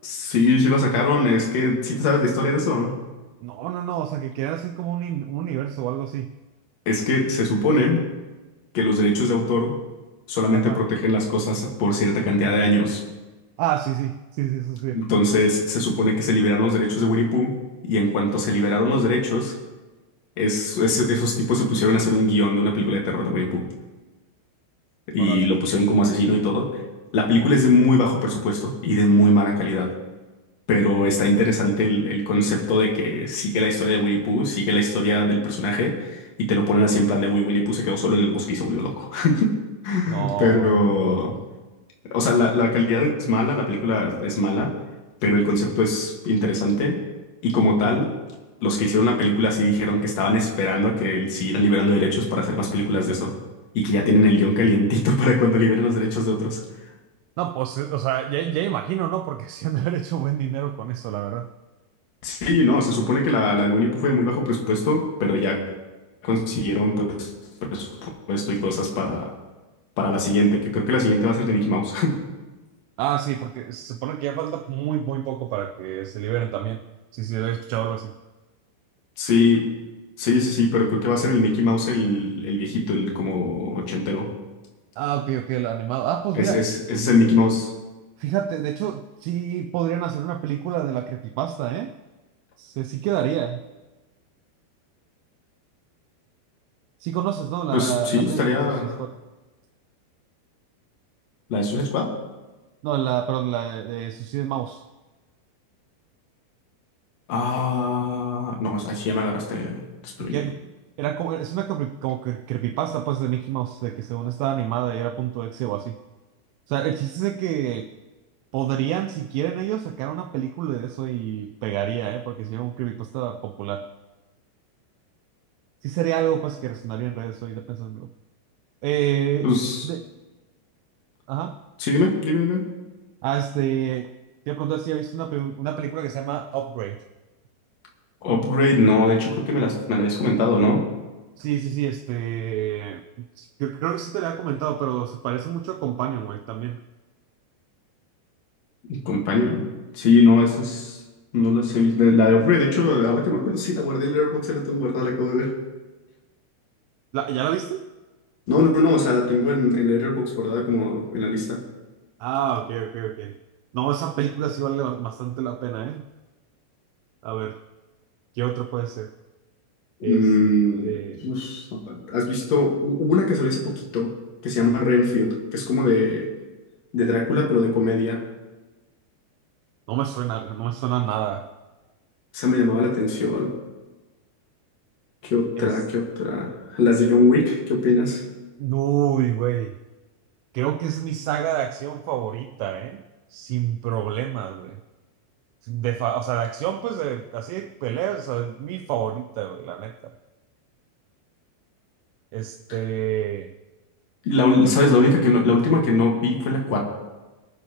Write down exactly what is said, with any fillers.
Sí, sí lo sacaron, es que sí sabes la historia de eso. No, no, no, o sea, que queda así como un, in- un universo o algo así. Es que se supone que los derechos de autor solamente Ajá. protegen las cosas por cierta cantidad de años. Ah, sí, sí, sí, sí, eso sí. Entonces se supone que se liberaron los derechos de Winnie Pooh y en cuanto se liberaron los derechos, es, es- esos tipos se pusieron a hacer un guión de una película de terror de Winnie Pooh y Órale. lo pusieron como asesino y todo. La película es de muy bajo presupuesto y de muy mala calidad, pero está interesante el, el concepto de que sigue la historia de Winnie Pooh, sigue la historia del personaje y te lo ponen así en plan de "Uy, Winnie Pooh se quedó solo en el bosque y se volvió loco". No, qué Pero, loco. o sea, la, la calidad es mala, la película es mala, pero el concepto es interesante y como tal, los que hicieron la película sí dijeron que estaban esperando a que siguieran liberando derechos para hacer más películas de eso y que ya tienen el guión calientito para cuando liberen los derechos de otros. No, pues, o sea, ya, ya imagino, ¿no? Porque sí han de haber hecho buen dinero con eso, la verdad. Sí, no, se supone que la, la de Winnie Pooh fue de muy bajo presupuesto, pero ya consiguieron pues, presupuesto y cosas para, para la siguiente, que creo que la siguiente va a ser de Mickey Mouse. Ah, sí, porque se supone que ya falta muy, muy poco para que se liberen también. Sí, sí, he escuchado algo así. Sí, sí, sí, sí, pero creo que va a ser el Mickey Mouse el, el viejito, el como ochentero. Ah, ok, ok, el animado. Ah, pues Es, mira, es, ese es el Mickey Mouse. fíjate, de hecho, sí podrían hacer una película de la creepypasta, ¿eh? Sí, sí quedaría. Sí conoces, ¿no? La, Pues la, la sí, serie de estaría Suicide Squad. la de Suicide Squad. No, la, perdón, la de Suicide Mouse. Ah, no, así ya me agarraste desprevenido. Que era como, es una como, como que creepypasta, pues, de Mickey Mouse, de que según estaba animada y era punto exe o así. O sea, el chiste es de que podrían, si quieren ellos, sacar una película de eso y pegaría, ¿eh? Porque sería un creepypasta popular. Sí sería algo, pues, que resonaría en redes hoy, pensando. Eh, de, Pues ajá. sí, dime, dime, dime. Ah, este, te iba a preguntar si has visto una, pe- una película que se llama Upgrade. Upgrade, no, de hecho creo que me las, me habías comentado, ¿no? Sí, sí, sí, este... Creo, creo que sí te lo había comentado, pero se parece mucho a Companion, güey, también. Compañía. Sí, no, esas no las he visto. La de Upgrade, de hecho, ahora que me acuerdo, sí, la guardé en Letterboxd, la tengo guardada, la acabo de ver. ¿La- ¿Ya la viste? No, no, no, o sea, la tengo en, en Letterboxd guardada como en la lista. Ah, ok, ok, ok. No, esa película sí vale bastante la pena, ¿eh? A ver, ¿qué otro puede ser? Mm, Este... pues, ¿has visto hubo una que salió hace poquito que se llama Renfield, que es como de, de Drácula, pero de comedia? No me suena, no me suena nada. Esa me llamaba la atención. ¿Qué otra? ¿Qué Es... otra? Las de John Wick, ¿qué opinas? Uy, güey. Creo que es mi saga de acción favorita, ¿eh? Sin problemas, güey. De fa- o sea, de acción, pues, de, así, de peleas, o sea, es mi favorita, güey, la neta. Este... La, ul- ¿sabes? La única que no- la última que no vi fue la cuatro.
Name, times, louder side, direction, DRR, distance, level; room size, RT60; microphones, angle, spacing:
voice 1, 0.0-2.9 6.8-8.0 8.7-9.8 10.3-13.0 14.9-17.5 17.8-19.5 20.4-23.6 25.1-26.8 27.1-29.9 30.7-39.6 39.8-41.4 42.1-44.7 45.2-47.0 47.4-48.1 48.6-53.3 53.7-56.6 62.2-65.6 66.2-67.3 67.7-69.3 70.0-72.2 79.2-79.7 80.2-84.3 86.4-87.7 97.7-98.9 101.5-102.1 107.3-110.4 129.4-129.8 131.8-132.7 138.2-140.8 148.9-149.6 149.9-151.0 151.3-155.5 158.5-161.6 170.0-171.0 171.2-174.1 174.4-176.3 176.9-178.2 182.3-183.5 185.2-188.2 204.2-206.8, left 2 dB, 90° left, -1 dB, 1.4 m, -21 dB
voice 2, 3.4-6.4 10.5-10.8 13.6-15.0 25.2-25.5 40.1-40.7 57.4-61.5 73.0-76.8 77.1-78.1 85.0-86.7 88.2-91.9 92.6-93.6 97.0-99.1 102.8-104.8 110.3-110.6 111.0-116.0 116.7-117.9 118.5-123.9 125.8-128.1 128.8-129.5 129.8-130.0 131.3-131.6 133.2-134.1 134.5-137.0 141.4-143.0 143.4-146.8 157.1-157.8 162.2-163.4 163.7-166.1 167.2-167.6 168.3-169.1 170.0-170.3 170.8-171.3 179.9-181.5 185.6-185.8 188.6-189.8 190.5-193.0 193.3-194.8 195.6-200.2 202.3-203.5 204.6-204.9, right 12 dB, 90° right, 8 dB, 3.1 m, -27 dB
23.0 x 10.5 x 2.9 m, 1.2 s
omnidirectional pair, 5.6 m